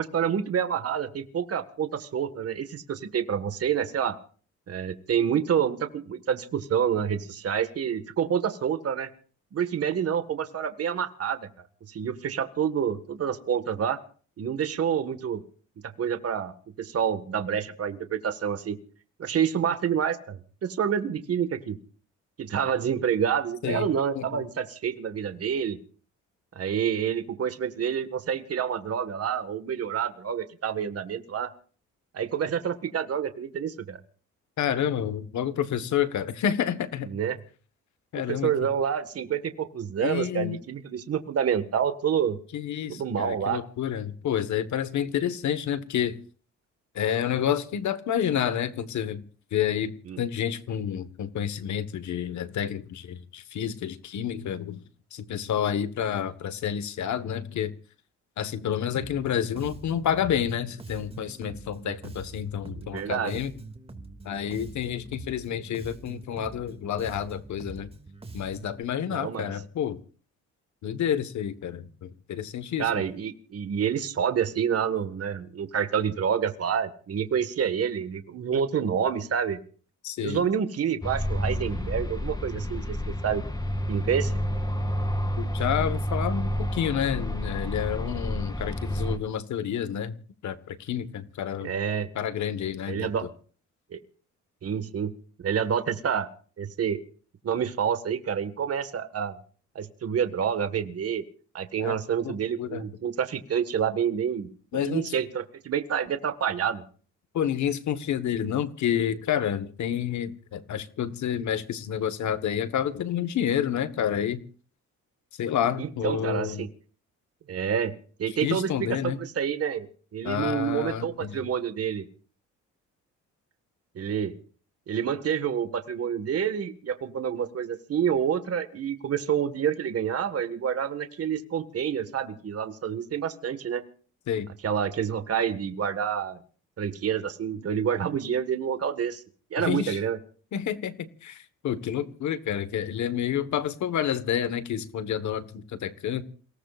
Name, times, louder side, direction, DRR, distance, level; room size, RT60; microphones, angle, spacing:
voice 1, 0.0-4.2 4.7-9.1 9.5-11.5 11.9-14.0 14.4-15.4 16.0-16.5 16.8-18.8 19.2-21.8 22.4-25.8 26.6-31.5 32.1-34.0 37.1-37.4 38.3-42.4 42.9-43.6 50.1-50.2 62.8-63.4 69.1-69.5 72.8-79.6 80.2-83.4 83.9-84.3 91.6-92.1 92.9-93.3 93.9-94.0 94.6-95.1 95.4-96.3 96.6-97.0 97.4-99.4 99.8-101.2 101.5-106.8 115.8-116.7 117.5-122.1 124.0-124.3 124.9-133.8 134.6-136.4 136.8-139.2 139.5-140.2, right 8 dB, 50° right, 9 dB, 1.7 m, -28 dB
voice 2, 24.1-24.5 34.6-37.1 38.1-38.5 40.0-40.6 42.5-46.2 46.9-49.2 49.5-54.8 55.1-57.7 58.4-63.5 64.2-67.9 68.3-70.0 70.8-73.0 80.0-80.4 85.4-90.2 90.4-91.7 92.1-93.1 101.8-102.0 102.2-102.9 104.7-105.1 107.3-114.4 115.3-116.6 118.3-119.2 120.2-121.3 134.3-134.5 139.6-140.0 140.5-146.2, left 9 dB, 70° left, 12 dB, 1.4 m, -29 dB
Bass guitar, 58.9-68.8, right 2 dB, 20° right, 2.3 m, -44 dB
sound 1, 81.0-89.2, equal, 15° left, 2.6 m, -29 dB
28.5 x 18.5 x 2.5 m, 0.42 s
cardioid pair, 90°, 30 cm